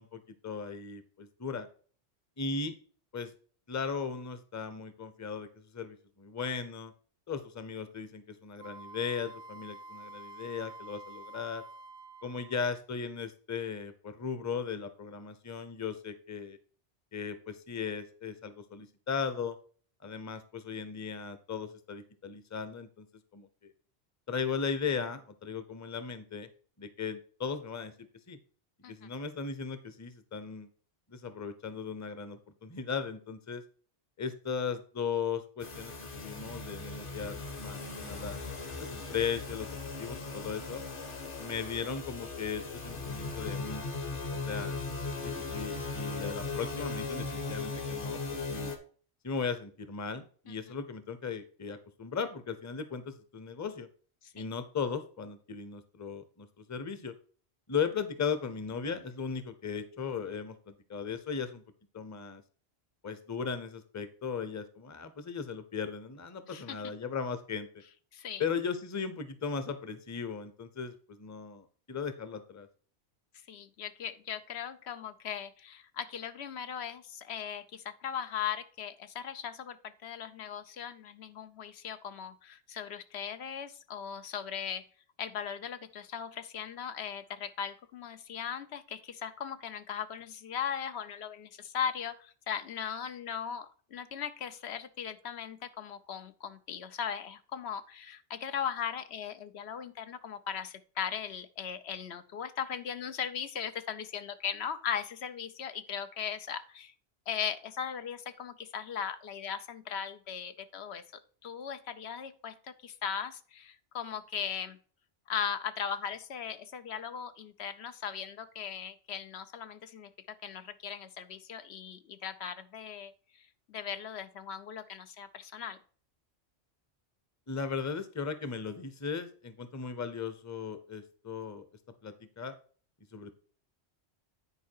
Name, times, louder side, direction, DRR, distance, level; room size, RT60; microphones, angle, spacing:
voice 1, 0.0-1.7 2.4-2.7 3.1-3.3 3.7-6.9 7.3-11.6 12.2-16.6 17.1-19.6 20.0-23.1 23.3-23.7 24.3-26.5 26.8-27.9 28.3-28.4 28.9-30.7 31.1-33.6 34.2-38.4 38.8-40.8 41.4-43.8 44.3-44.8 45.2-48.2 48.5-48.7 49.2-53.9 54.3-57.1 57.7-61.6 61.9-62.4 63.0-67.7 68.4-72.7 127.5-131.7 132.0-132.5 133.1-133.3, left 6 dB, 20° left, 11 dB, 0.6 m, -37 dB
Wind instrument woodwind instrument, 8.6-12.7, right 2 dB, 55° right, 0.6 m, -48 dB
sound 1, 35.6-48.8, left 3 dB, 55° left, 1.4 m, -38 dB
voice 2, 66.5-66.8 68.1-68.4 73.5-84.8 85.2-106.9 107.3-111.0 111.4-114.8 115.3-120.1 120.4-123.1 123.4-125.8, left 8 dB, 75° left, 10 dB, 0.9 m, -38 dB
9.8 x 4.6 x 4.6 m, 0.43 s
omnidirectional pair, 1.1 m